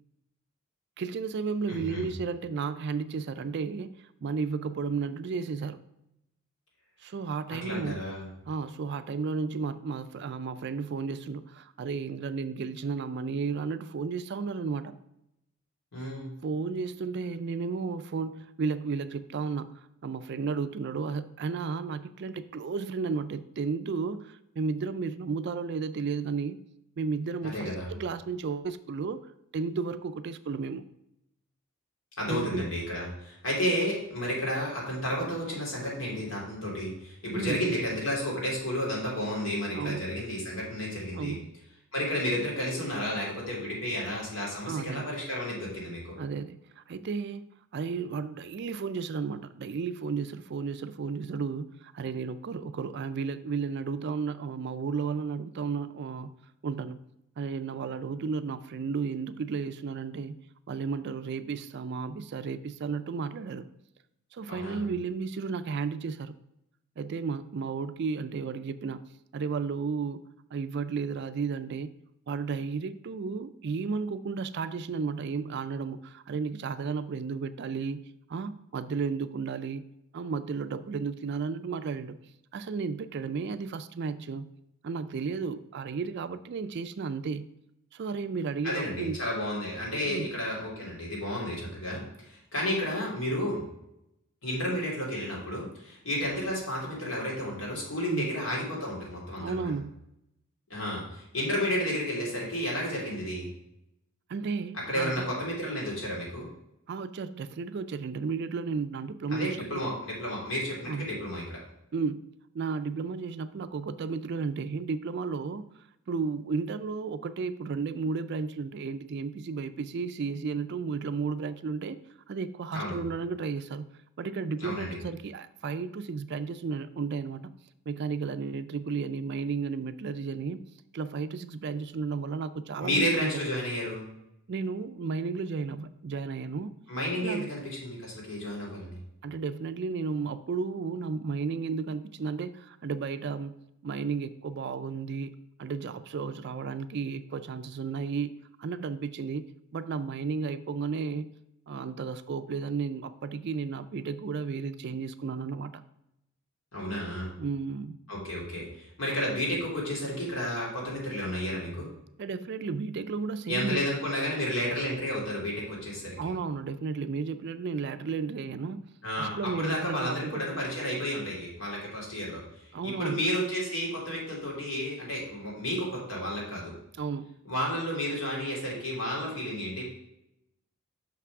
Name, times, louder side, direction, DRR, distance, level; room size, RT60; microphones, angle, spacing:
voice 1, 1.0-5.8 7.0-8.0 8.5-15.0 16.4-26.6 27.0-30.8 32.3-32.7 37.3-37.6 39.7-40.1 41.1-41.6 44.7-45.1 46.2-56.3 56.6-57.0 57.4-60.4 60.7-63.7 64.3-66.3 67.0-69.0 69.3-71.9 72.3-78.0 78.3-79.8 80.1-82.2 82.5-84.5 84.8-87.4 87.9-89.2 90.1-90.3 98.0-98.3 99.4-99.9 104.3-105.3 106.9-109.8 110.8-111.1 111.9-112.3 112.5-115.7 116.1-122.0 122.3-127.5 127.9-130.6 130.9-133.4 134.5-136.7 137.2-137.5 139.2-143.5 143.8-145.3 145.6-149.4 149.7-151.3 151.7-155.7 157.4-158.0 162.2-163.8 166.2-170.4 172.7-173.2 177.0-177.4, right 5 dB, 55° right, 12 dB, 0.4 m, -33 dB
voice 2, 1.7-2.1 7.5-8.3 15.9-16.3 27.4-27.9 32.2-41.4 41.9-46.1 64.5-64.8 88.6-93.7 94.4-99.8 100.7-103.5 104.9-106.5 109.3-111.6 122.7-123.0 124.6-125.0 132.8-134.1 136.9-139.0 156.7-157.3 158.1-161.9 163.5-166.2 169.0-176.7 177.4-179.8, equal, 65° left, -3 dB, 2.9 m, -32 dB
6.0 x 5.8 x 4.7 m, 0.82 s
head